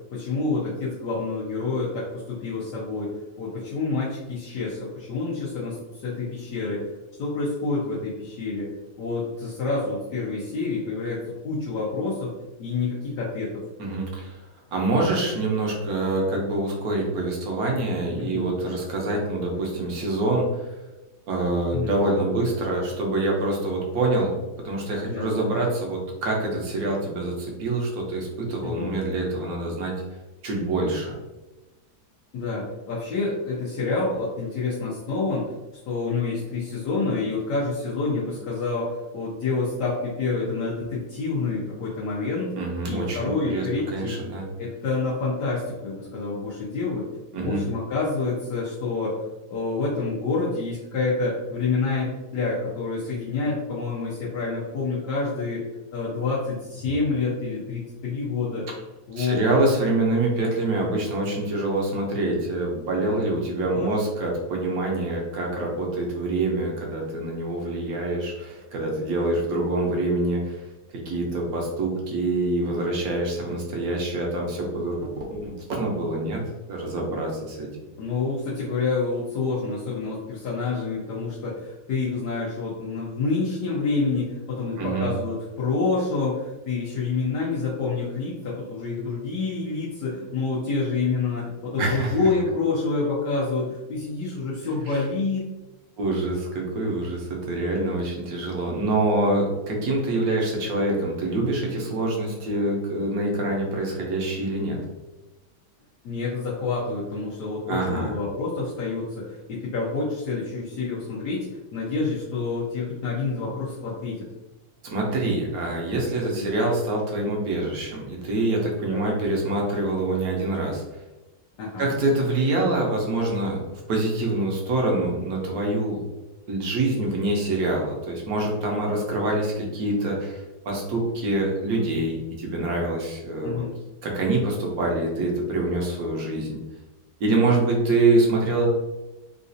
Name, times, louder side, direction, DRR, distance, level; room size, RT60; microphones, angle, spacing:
voice 1, 0.1-3.1 3.4-5.8 6.0-6.9 7.2-12.3 12.6-13.6 18.2-18.5 21.7-22.0 25.1-25.5 28.6-28.9 32.3-35.5 35.9-42.5 42.8-44.2 44.6-47.1 47.4-49.2 49.5-55.6 55.9-58.7 59.1-59.5 63.4-63.9 78.0-95.5 98.8-98.9 106.0-111.5 111.7-114.3 116.3-116.5 118.9-119.2 121.6-121.9 133.4-133.7, left 3 dB, 90° left, -7 dB, 1.4 m, -28 dB
voice 2, 13.8-14.4 14.7-20.7 21.3-24.3 24.6-29.9 30.4-31.1 42.6-43.7 43.9-44.5 47.3-47.6 59.2-76.4 76.7-77.7 84.8-85.1 91.8-92.3 94.8-95.0 96.0-104.8 107.7-108.1 114.8-121.0 121.8-123.6 123.9-126.0 126.5-133.6 134.0-136.6 137.2-138.7, right 2 dB, 65° right, -1 dB, 1.2 m, -25 dB
3.9 x 2.4 x 2.6 m, 1.1 s
omnidirectional pair, 1.8 m